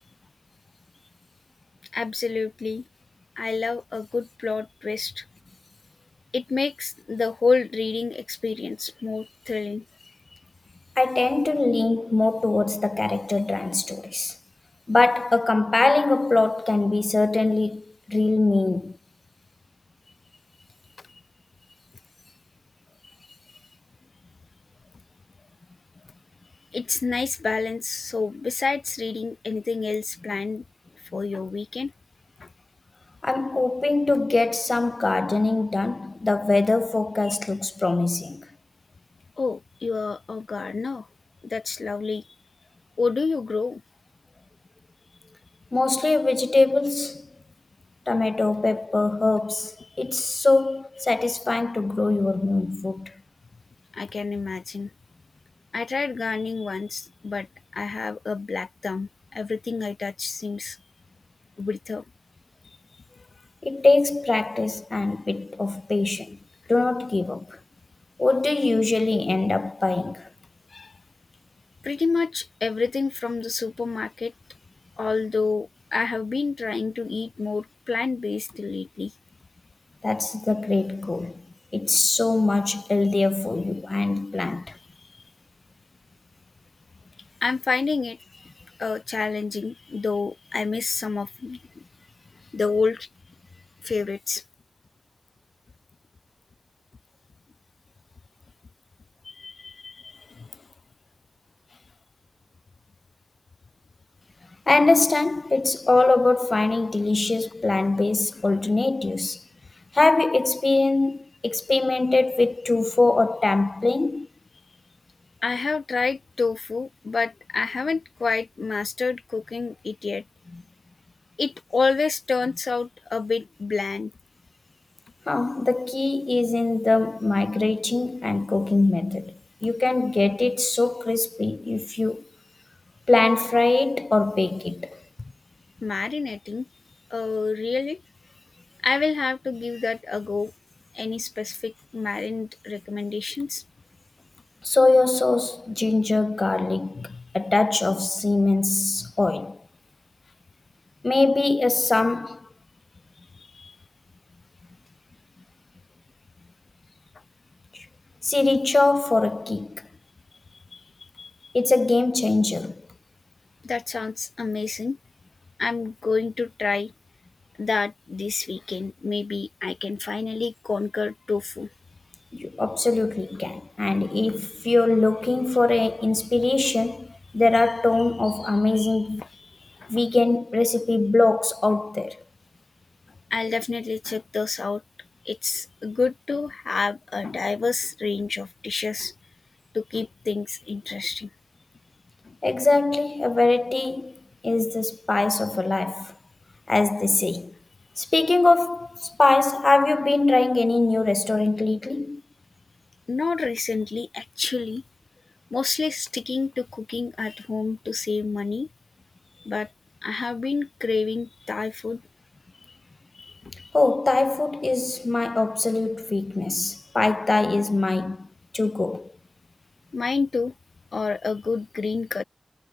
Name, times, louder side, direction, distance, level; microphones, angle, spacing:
voice 1, 1.9-2.8 3.4-5.2 6.3-9.8 26.7-30.6 31.1-31.9 32.4-32.5 37.3-37.4 39.4-41.1 41.4-42.2 43.0-43.8 53.9-54.9 55.7-57.5 57.7-60.8 61.6-62.0 70.7-70.9 71.8-74.3 75.0-79.1 87.4-88.2 88.8-91.6 92.5-93.1 93.8-94.4 99.2-100.6 115.4-120.2 121.4-124.1 135.8-136.7 137.1-138.0 138.8-140.5 140.9-143.6 146.9-147.2 153.4-153.8 160.7-160.8 161.2-161.3 163.6-165.0 165.6-166.9 167.6-171.7 179.2-179.3 179.6-180.0 183.3-184.8 185.2-189.1 189.7-191.3 192.2-192.4 203.1-204.8 205.5-208.7 209.4-209.7 210.0-212.0 213.1-213.7 219.9-220.5 220.9-222.2, left 4 dB, 85° left, 2.6 m, -28 dB
voice 2, 11.0-14.4 14.9-19.0 33.2-38.5 45.7-47.3 48.1-53.1 63.6-66.4 66.7-67.6 68.2-70.3 80.0-81.4 81.7-84.8 104.7-109.4 109.9-114.3 125.3-132.2 133.1-135.0 144.6-149.6 151.0-152.5 157.7-157.9 158.2-159.8 161.5-162.8 172.3-179.2 179.9-182.2 192.4-196.1 196.7-197.5 198.0-202.2 213.5-218.3 218.5-219.1, left 3 dB, 55° left, 2.1 m, -22 dB
cardioid pair, 40°, 0 cm